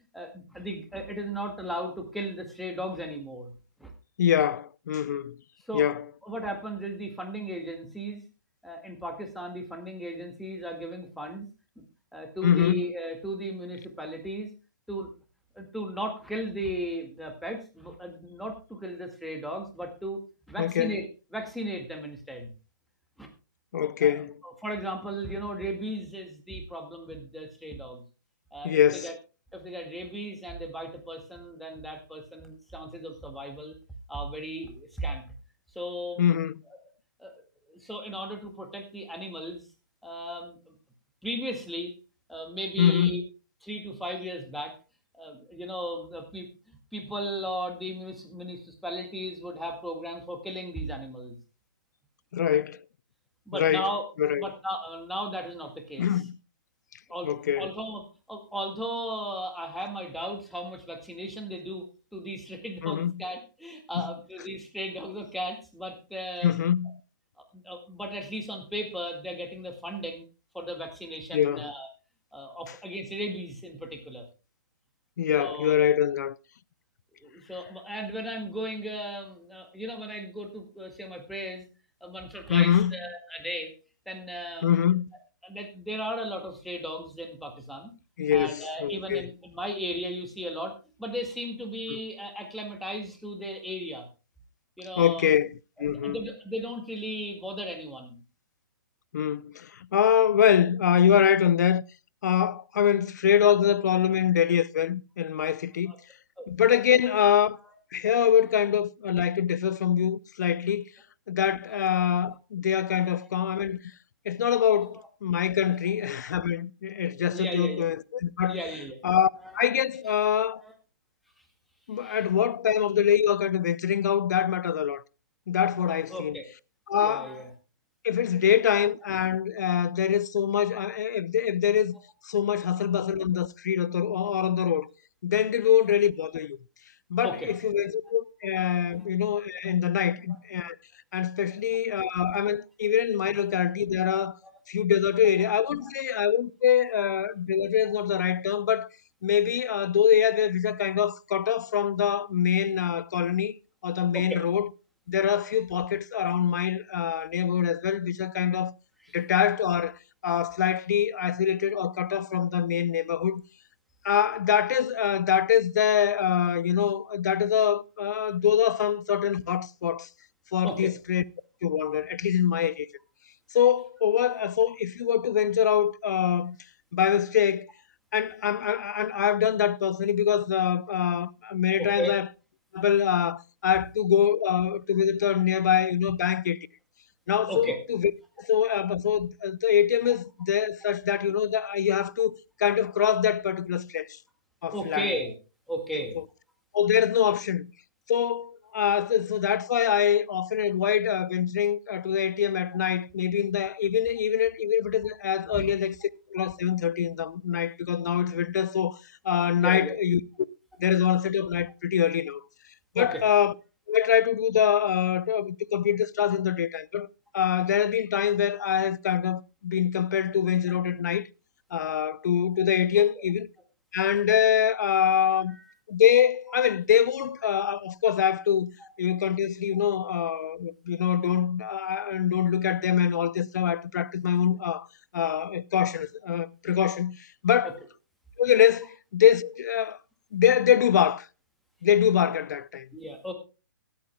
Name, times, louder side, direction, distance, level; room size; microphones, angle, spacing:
voice 1, 0.1-3.5 3.8-3.9 5.7-8.2 8.6-11.5 11.8-11.9 12.1-14.5 14.9-15.1 15.6-20.2 20.5-22.5 23.2-23.3 24.0-28.0 28.5-29.1 29.5-33.8 34.1-35.2 35.8-36.3 36.6-36.8 37.2-37.3 37.7-39.7 40.0-40.8 41.2-41.9 42.3-43.2 43.6-44.8 45.1-51.4 53.5-54.0 54.4-56.3 57.1-61.8 62.1-66.5 67.5-70.2 70.5-71.9 72.3-74.3 75.4-75.9 77.2-81.6 82.0-83.8 84.1-84.8 85.4-87.9 88.3-90.7 91.0-94.1 94.8-95.3 95.8-98.2 105.9-106.0 106.4-106.5 107.0-107.3 107.7-107.8 108.4-108.7 111.7-111.9 113.0-113.1 114.7-115.0 117.3-117.9 118.5-119.0 119.3-119.6 120.0-120.2 120.6-120.7 121.9-122.5 125.8-126.5 127.0-127.5 128.5-128.7 132.7-132.9 134.3-134.4 135.6-135.9 137.2-137.7 138.9-139.1 139.6-139.7 140.3-140.4 141.5-141.8 143.3-143.5 145.2-145.6 147.0-147.2 154.1-154.4 159.0-159.1 170.6-170.9 181.8-182.1 183.8-183.9 185.3-185.4 187.5-187.8 194.7-195.3 195.7-196.2 205.5-205.7 209.6-210.0 213.0-213.3 222.9-223.2 224.8-224.9 225.3-225.7 226.5-226.6 228.8-228.9 237.6-237.9 242.9-243.3, equal, ahead, 1.9 m, -36 dB
voice 2, 4.2-5.4 5.7-6.0 12.4-12.9 20.6-20.9 23.7-24.3 28.6-29.1 36.2-36.6 42.8-43.3 52.3-52.8 53.5-53.9 54.2-54.5 56.0-56.4 57.2-57.7 62.8-63.2 63.9-64.1 66.4-67.0 71.3-71.7 75.2-76.4 82.5-83.0 84.6-85.1 88.2-89.2 91.9-92.0 95.0-95.5 95.8-96.2 99.1-101.8 102.2-105.9 106.5-107.6 107.9-110.8 111.3-113.8 114.3-118.6 119.0-119.3 119.5-120.6 121.9-125.0 125.5-126.4 126.9-127.3 128.0-132.0 132.3-134.9 135.2-136.6 137.1-140.8 141.1-144.3 144.7-148.9 149.2-153.5 153.8-154.7 155.1-158.7 159.1-160.0 160.2-163.4 164.0-170.1 170.5-171.2 171.6-172.9 173.5-176.6 176.9-177.7 178.1-182.3 182.7-186.6 187.3-188.1 188.4-194.2 194.6-195.1 195.9-196.0 196.7-197.7 198.1-206.0 206.3-209.0 209.2-210.2 210.8-212.4 212.9-213.5 213.9-217.1 217.3-221.3 221.7-223.5 223.9-225.6 225.9-234.9 235.1-237.2 237.4-237.7 238.4-240.0 240.3-241.3 241.8-242.9, left 9 dB, 55° left, 0.5 m, -24 dB
24.0 x 8.6 x 2.2 m
hypercardioid pair, 145°, 11 cm